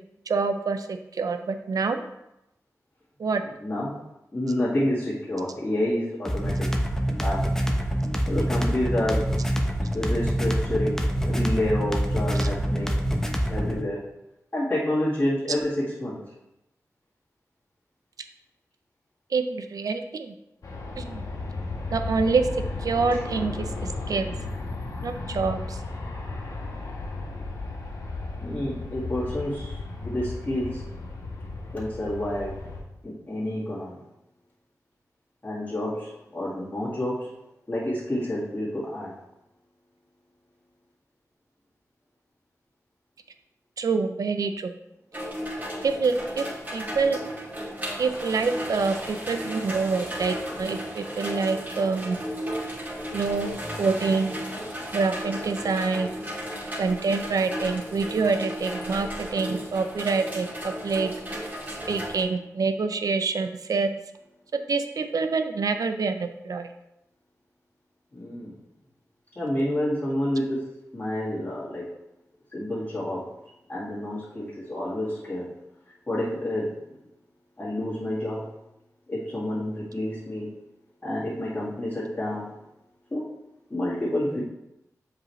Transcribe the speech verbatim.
job was secure, but now what? Now, nothing is secure. A I is automatic tasks. So the companies are restructuring, layoffs are happening everywhere, and technology change every six months. In reality, the only secure thing is skills, not jobs. Mm, A person with the skills can survive in any economy, and jobs or no jobs, like skills help you to earn. True, very true. If if people if like uh, people know like uh, if people like um, know coding, graphic design, content writing, video editing, marketing, copywriting, public speaking, negotiation, sales. So these people will never be unemployed. Mm. Yeah, meanwhile, someone with a smile, uh, like simple jobs and the no skills is always scared. What if uh, I lose my job? If someone replace me, and if my company shut down? So multiple fear.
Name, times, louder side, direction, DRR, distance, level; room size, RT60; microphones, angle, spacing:
voice 1, 0.3-2.0 3.2-3.4 12.4-12.5 19.3-20.3 21.0-21.3 21.9-22.5 22.8-24.3 25.0-25.8 43.8-44.7 45.8-46.4 46.7-47.2 48.0-52.2 53.1-54.4 54.9-56.1 56.8-61.5 61.9-64.0 64.7-66.7, right 4 dB, 75° right, 7 dB, 0.6 m, -26 dB
voice 2, 3.4-4.0 4.3-6.7 7.2-7.5 8.3-9.3 9.9-13.0 13.5-14.0 14.5-16.2 23.1-23.2 28.4-30.9 31.7-32.5 33.0-34.0 35.4-37.3 37.7-39.1 68.1-68.5 69.4-70.7 70.9-71.9 72.5-73.3 73.7-75.5 76.1-76.7 77.6-78.5 79.1-80.5 81.0-82.5 83.1-83.2 83.7-84.4, left 1 dB, 30° left, -10 dB, 2.1 m, -29 dB
sound 1, 6.3-13.8, equal, 10° left, 0.9 m, -26 dB
Aircraft, 20.6-32.8, left 3 dB, 85° left, 1.3 m, -34 dB
sound 2, 45.1-62.2, equal, 30° right, 2.5 m, -34 dB
7.3 x 5.2 x 3.2 m, 0.87 s
wide cardioid pair, 80°, 6 cm